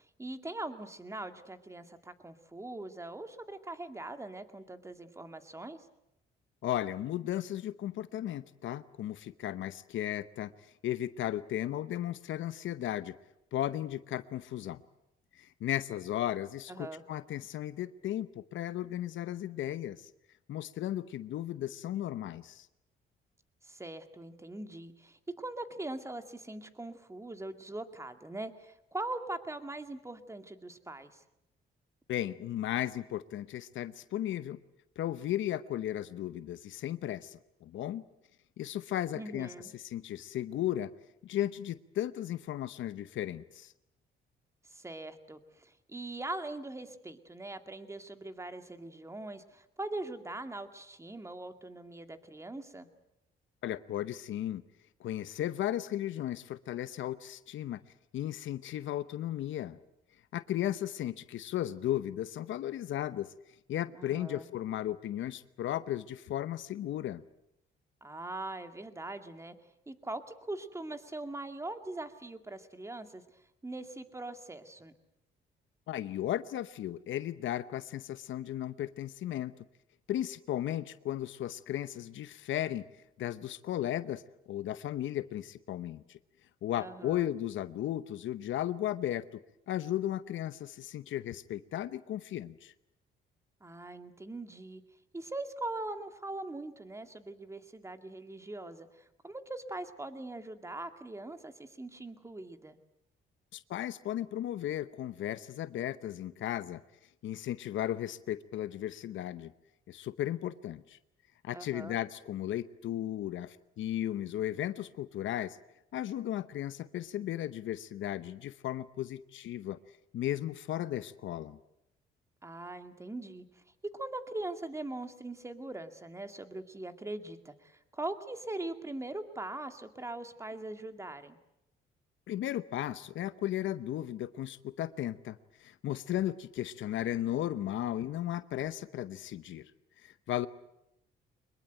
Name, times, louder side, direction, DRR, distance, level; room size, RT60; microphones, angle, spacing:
voice 1, 0.2-5.8 16.7-17.0 23.6-31.2 39.1-39.7 44.7-52.9 63.9-64.5 68.0-69.6 69.9-73.2 73.6-74.9 86.8-87.3 93.6-94.8 95.1-102.8 111.5-112.0 122.4-123.6 123.9-131.4, right 2 dB, 15° right, 8 dB, 2.2 m, -41 dB
voice 2, 6.6-10.5 10.8-13.2 13.5-14.8 15.3-20.1 20.5-22.7 32.1-34.6 35.0-38.0 38.6-40.9 41.2-43.7 53.6-54.6 55.0-57.8 58.1-59.8 60.3-63.3 63.7-67.2 75.9-79.5 80.1-82.9 83.2-84.2 84.5-86.2 86.6-89.2 89.7-92.7 103.5-106.8 107.2-109.5 109.9-111.0 111.4-115.6 115.9-119.8 120.1-121.6 132.3-139.7 140.0-140.5, left 12 dB, 75° left, 15 dB, 0.9 m, -35 dB
23.5 x 21.5 x 9.1 m, 0.83 s
cardioid pair, 90°, 20 cm